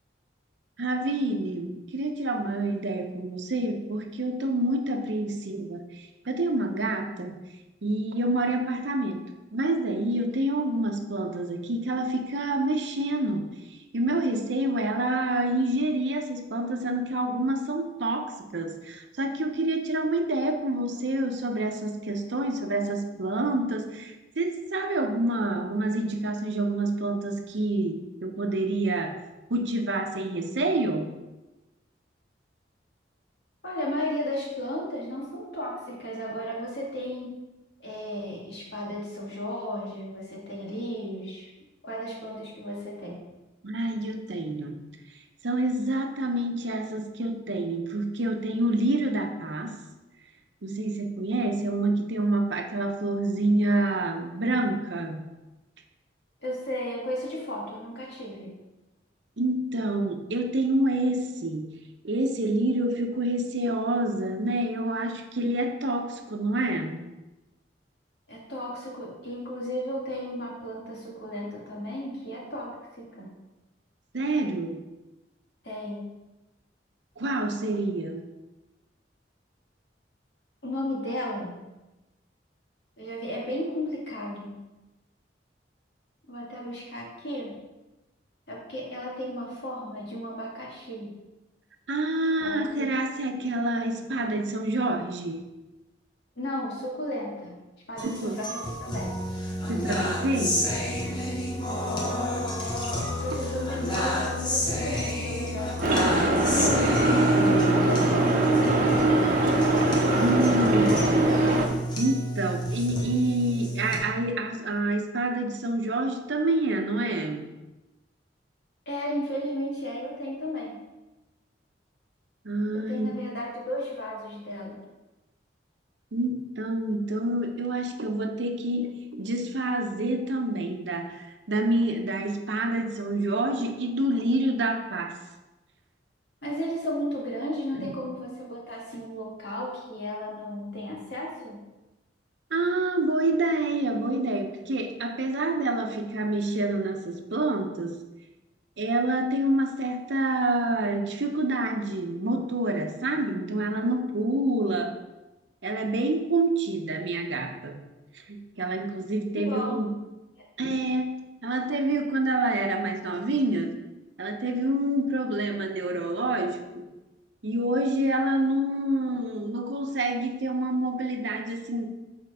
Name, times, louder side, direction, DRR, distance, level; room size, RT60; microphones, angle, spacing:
voice 1, 0.8-7.4 7.8-13.5 13.9-29.2 29.5-31.1 43.6-44.8 45.4-49.8 50.6-55.3 59.4-61.7 62.0-67.1 74.1-74.8 77.2-78.3 91.9-95.5 98.0-98.4 99.7-100.8 107.3-108.3 110.1-111.1 112.0-117.5 122.4-123.2 126.1-135.2 137.7-138.0 142.5-148.0 148.8-155.0 155.6-157.8 158.3-160.0 160.6-163.7 164.2-166.9 167.4-171.9, right 1 dB, 75° right, 5 dB, 0.8 m, -27 dB
voice 2, 33.6-37.3 37.8-41.5 41.8-43.2 56.4-58.5 68.3-72.7 73.0-73.3 75.6-76.1 80.6-81.6 83.0-84.6 86.3-87.5 88.5-91.1 92.4-92.9 96.4-97.6 97.9-99.1 103.0-106.5 107.8-108.2 108.5-109.1 118.9-120.8 122.7-124.8 136.4-141.6 159.4-159.9 160.4-160.5, equal, 65° left, -4 dB, 2.2 m, -34 dB
sound 1, 98.0-114.0, equal, 25° left, 1.1 m, -30 dB
sound 2, 105.8-111.7, right 1 dB, 45° right, 1.0 m, -22 dB
6.9 x 4.5 x 4.8 m, 1.0 s
head